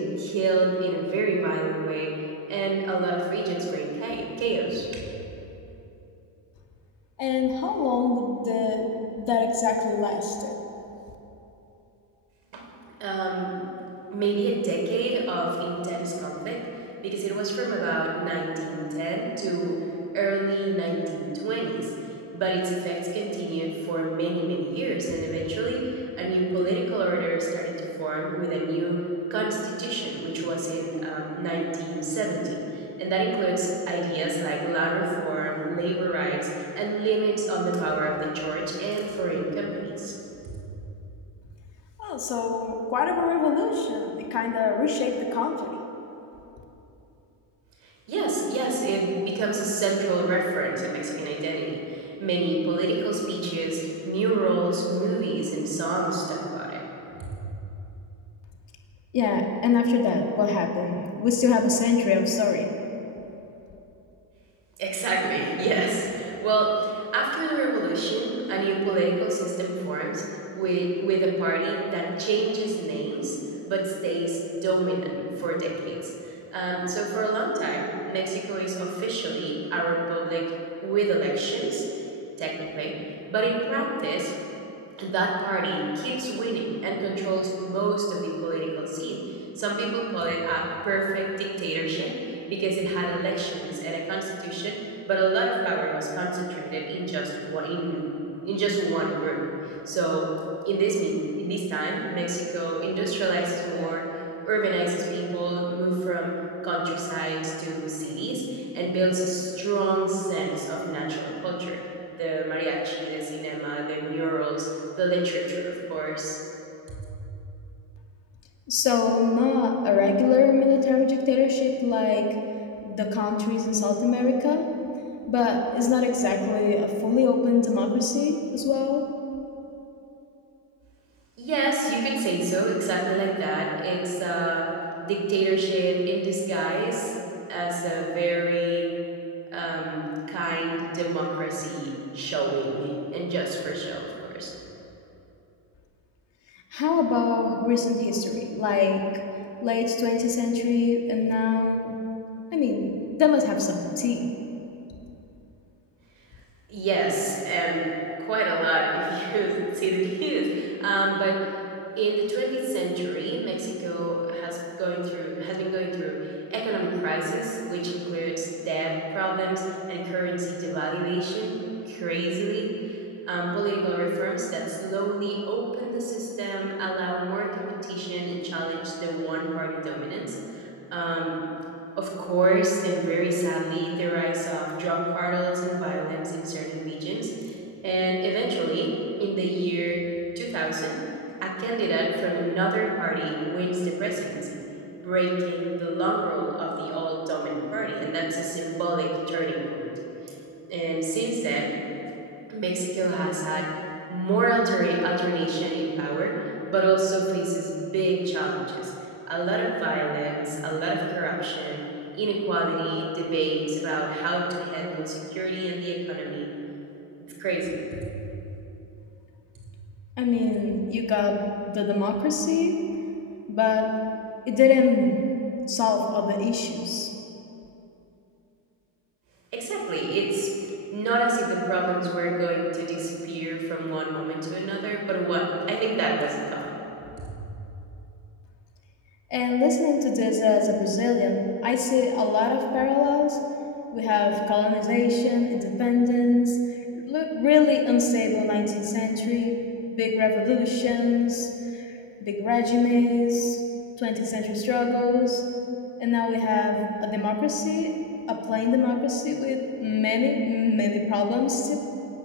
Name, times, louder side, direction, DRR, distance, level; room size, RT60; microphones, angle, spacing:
voice 1, 0.0-5.0 12.5-12.7 13.0-13.7 14.1-19.9 20.1-29.0 29.3-40.1 47.8-56.8 57.2-57.3 64.8-70.2 70.5-73.4 73.7-76.0 76.2-80.4 80.8-82.0 82.4-84.3 85.0-98.1 98.4-100.3 100.6-106.3 106.6-111.8 112.2-114.7 115.0-116.4 116.9-117.0 131.4-134.7 135.0-137.1 137.5-138.9 139.5-144.5 156.7-157.9 158.2-161.5 162.0-181.3 182.0-190.0 190.4-191.0 191.4-194.6 195.0-199.9 200.7-201.7 202.5-208.9 209.3-211.8 212.1-216.5 217.2-218.1 229.5-230.5 230.9-236.7 237.2-237.3, right 3 dB, 70° right, 0 dB, 5.9 m, -27 dB
voice 2, 7.2-8.9 9.2-10.6 42.0-45.8 59.1-62.7 118.7-122.3 122.8-124.7 125.3-129.1 146.7-149.0 149.6-152.0 152.5-154.3 220.2-222.7 223.5-224.0 224.5-225.2 225.7-227.1 239.3-243.4 243.9-246.6 246.9-253.6 254.0-255.4 256.0-257.9 258.3-261.8, left 5 dB, 60° left, 2 dB, 2.7 m, -23 dB
28.0 x 10.5 x 9.2 m, 3.0 s
cardioid pair, 160°, 47 cm